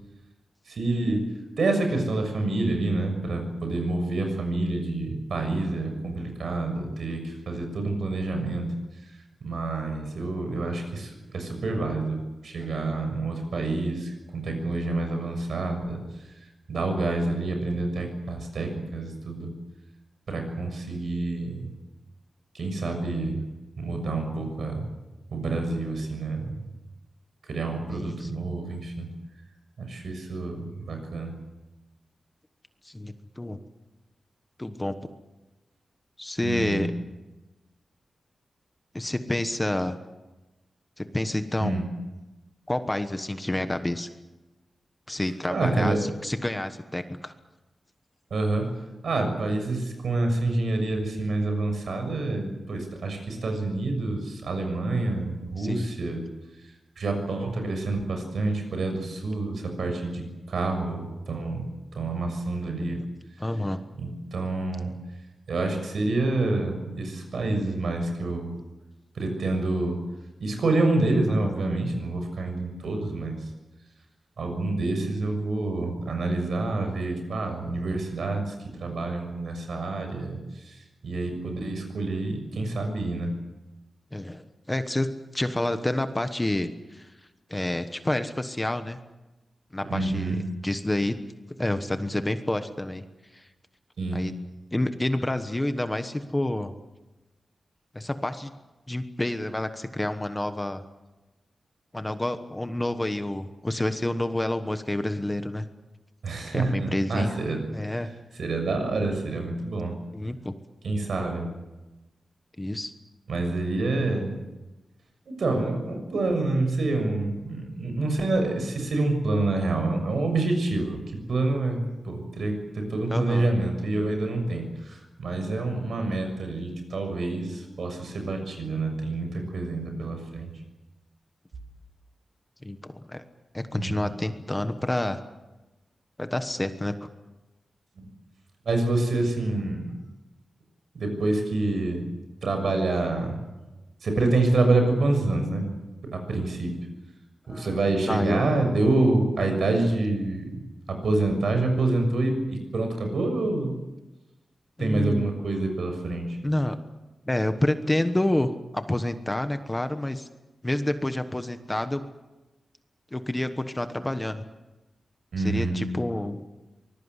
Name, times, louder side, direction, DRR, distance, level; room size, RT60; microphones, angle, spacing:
voice 1, 0.7-1.3 1.6-8.7 9.4-12.2 12.4-16.0 16.7-19.5 20.3-21.7 22.5-23.4 23.8-24.9 25.3-26.6 27.5-29.1 29.8-31.3 36.4-36.9 41.6-41.8 45.5-46.0 48.3-48.7 49.0-56.2 57.0-61.6 61.9-63.0 64.0-64.9 65.5-68.5 69.1-70.0 70.4-73.4 74.4-78.5 78.8-83.3 89.8-90.4 94.0-94.2 106.2-107.6 108.4-109.9 110.8-111.5 113.3-114.3 115.3-121.0 121.3-130.5 133.8-134.1 138.6-139.9 140.9-142.1 142.4-143.4 144.0-145.6 146.1-146.7 147.5-150.6 150.9-153.7 154.8-156.4 165.3-165.8, right 2 dB, 70° right, 5 dB, 6.7 m, -27 dB
voice 2, 27.9-28.3 32.8-33.6 34.6-34.9 36.2-36.9 38.9-39.9 41.0-41.8 42.7-44.1 45.1-47.3 55.6-55.9 63.4-63.8 71.4-71.5 84.1-85.1 85.3-87.1 87.5-89.0 89.7-91.2 91.6-93.0 93.3-93.5 94.1-94.3 94.7-96.7 97.9-98.5 98.9-100.8 101.9-105.6 106.5-107.4 107.7-108.1 110.1-110.5 112.6-112.9 123.1-123.5 132.6-133.2 133.5-135.2 136.2-137.1 147.5-147.7 148.1-148.5 154.8-155.3 156.4-156.8 157.3-160.3 160.6-162.0 163.1-164.4 165.4-166.4, left 1 dB, 15° left, 9 dB, 1.2 m, -28 dB
25.0 x 20.5 x 8.2 m, 1.1 s
wide cardioid pair, 165°, 0 cm